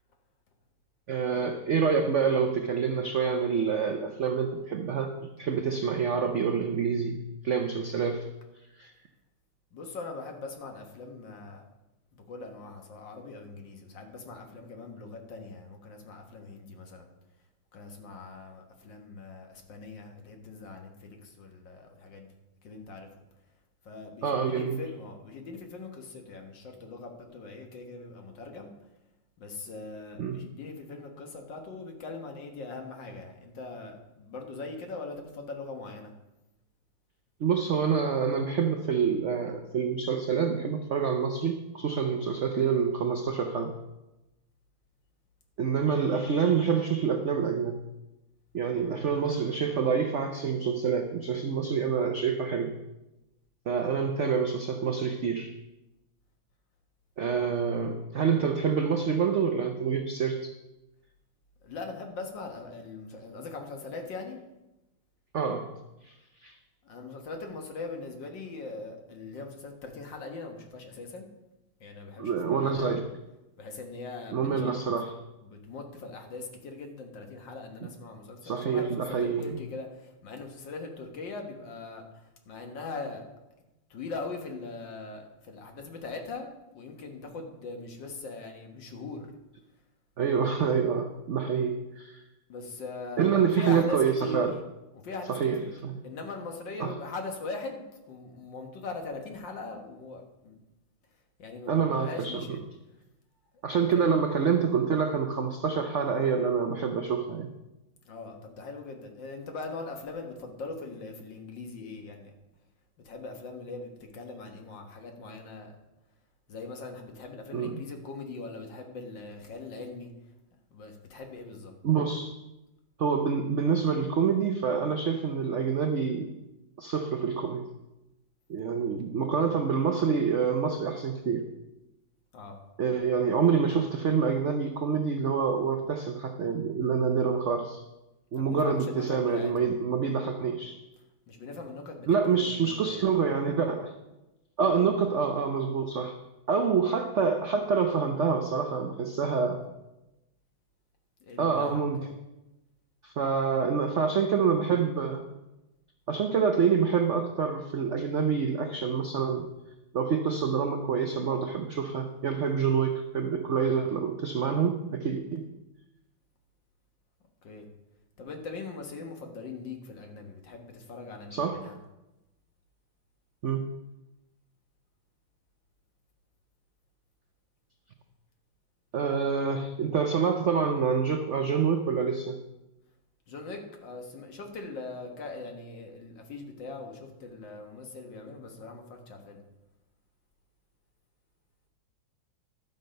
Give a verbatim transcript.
آه، ايه رأيك بقى لو تكلمنا شوية عن ال- الافلام اللي انت بتحبها؟ بتحب تسمع ايه، عربي ولا انجليزي؟ افلام، مسلسلات؟ بص انا بحب اسمع الافلام آه، بكل انواعها سواء عربي او انجليزي، وساعات بسمع افلام كمان بلغات تانية. يعني ممكن اسمع افلام هندي مثلا، ممكن اسمع آه، افلام آه، اسبانية اللي هي بتنزل على نتفليكس وال- والحاجات دي كده انت عارفهم. اه، اه، فبيشدني جميل. الفيلم اه بيشدني في الفيلم قصته، يعني مش شرط اللغة بتاعته تبقى ايه، كده كده بيبقى مترجم. بس آه، مم. بيشدني في الفيلم القصة بتاعته وبيتكلم عن ايه، دي اهم حاجة. يعني انت برضو زي كده ولا انت بتفضل لغة معينة؟ بص، هو انا انا بحب في ال- آه، في المسلسلات بحب اتفرج على المصري، خصوصا المسلسلات اللي هي ال خمستاشر حلقة. انما الافلام بحب اشوف الافلام الاجنبي. يعني الافلام المصري انا شايفها ضعيفة عكس المسلسلات. المسلسلات المصري انا شايفها حلو، فانا متابع مسلسلات مصري كتير. أه هل انت بتحب المصري برضه ولا انت ما جبت سيرت؟ لا انا بحب اسمع الأ- المس- قصدك على المسلسلات يعني. اه. انا المسلسلات المصريه بالنسبه لي آه، اللي هي مسلسلات ثلاثين حلقه دي انا ما بشوفهاش اساسا. يعني انا ما بحبش وانا اتفرج عليها. زيك. بحس ان هي مملة بتمط الصراحة. بتمط في الاحداث كتير جدا. ثلاثين حلقه ان انا اسمع مسلسل شبه صحيح، ده المسلسلات حقيقي. التركي كده. مع ان المسلسلات التركيه بيبقى مع انها طويله قوي في ال- في الاحداث بتاعتها، ويمكن تاخد مش بس يعني بشهور. ايوه ايوه، ده حقيقي. بس آه، الا ان في وفيها حاجات احداث كويسة كتير. فعلا. وفيها احداث صحيح كتير. صحيح. انما المصريه بيبقى صح. حدث واحد وممطوط على ثلاثين حلقه و... يعني ما انا معاك بيبقاش عشان يشد. عشان كده لما كلمتك قلت لك ان خمستاشر حلقة هي اللي انا بحب اشوفها يعني. اه طب ده حلو جدا. إيه، انت بقى نوع الافلام اللي بتفضله في ال... في الانجليزي ايه يعني؟ بتحب افلام اللي هي بتتكلم عن ايه، مع حاجات معينه؟ زي مثلا بتحب الافلام مم. الانجليزي الكوميدي ولا بتحب الخيال العلمي؟ بس بتحب ايه بالظبط؟ بص، هو بال- بالنسبة للكوميدي فانا شايف ان الاجنبي صفر في الكوميدي. يعني مقارنة بالمصري، آه، المصري احسن كتير. اه آه، يعني عمري ما شفت فيلم اجنبي كوميدي اللي هو وابتسم حتى، يعني الا نادرا خالص. ما ومجرد بتفهمش النكت ابتسامة يعني ما بتاعتهم؟ ي- ما بيضحكنيش. مش بنفهم النكت لا، بتاعتهم مش مش قصة الانجليزيه؟ لغة يعني، لا. اه، النكت، اه اه مظبوط صح. او حتى حتى لو فهمتها الصراحة بحسها. ايه اللي اه اه بيضحك؟ ممكن. ف... فعشان كده انا بحب عشان كده هتلاقيني بحب اكتر في الاجنبي الاكشن مثلا. لو في قصة دراما كويسة برضه احب اشوفها. يعني بحب جون ويك، بحب كولايزر، لو تسمع عنهم اكيد. اوكي. طب انت مين الممثلين المفضلين ليك في الاجنبي؟ بتحب تتفرج على مين صح. منها؟ مم. آه، انت سمعت طبعا عن جو... عن جون ويك ولا لسه؟ جون ويك آه، سم- شفت ال كا- يعني الافيش بتاعه وشفت الممثل اللي بيعمله، بس صراحة ما اتفرجتش على الفيلم.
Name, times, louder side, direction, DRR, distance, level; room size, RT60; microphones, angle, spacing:
voice 1, 1.1-8.3 8.8-8.9 24.2-24.8 30.2-30.4 37.4-43.7 45.6-47.8 48.5-52.7 53.7-55.5 57.2-60.5 65.3-65.7 66.0-66.1 66.4-66.6 72.2-73.1 74.3-75.1 78.4-79.6 90.2-92.2 93.2-94.5 95.3-95.9 96.8-96.9 101.7-102.4 103.6-107.5 117.5-117.8 121.8-122.3 123.0-126.3 126.8-127.7 128.5-131.4 132.8-137.8 138.3-140.8 142.1-143.9 144.6-146.2 146.5-149.6 151.4-152.0 153.0-155.2 156.1-159.5 159.9-165.5 171.3-171.6 173.4-173.7 178.9-182.4, right 6 dB, 70° right, 5 dB, 0.6 m, -27 dB
voice 2, 9.7-11.6 12.1-17.1 17.7-22.3 22.6-23.1 23.8-28.7 29.4-36.1 57.3-57.5 61.6-64.4 66.8-71.3 71.8-73.0 73.6-74.7 75.4-83.2 83.9-89.3 92.5-94.5 94.9-95.7 96.0-100.6 101.4-102.6 103.9-104.1 108.1-112.3 113.0-115.7 116.5-120.1 120.7-121.7 132.3-132.6 138.3-139.8 141.3-143.0 151.2-152.1 167.4-167.7 168.2-171.8 183.3-189.4, left 3 dB, 65° left, 3 dB, 2.0 m, -41 dB
12.0 x 6.6 x 5.3 m, 0.97 s
omnidirectional pair, 2.2 m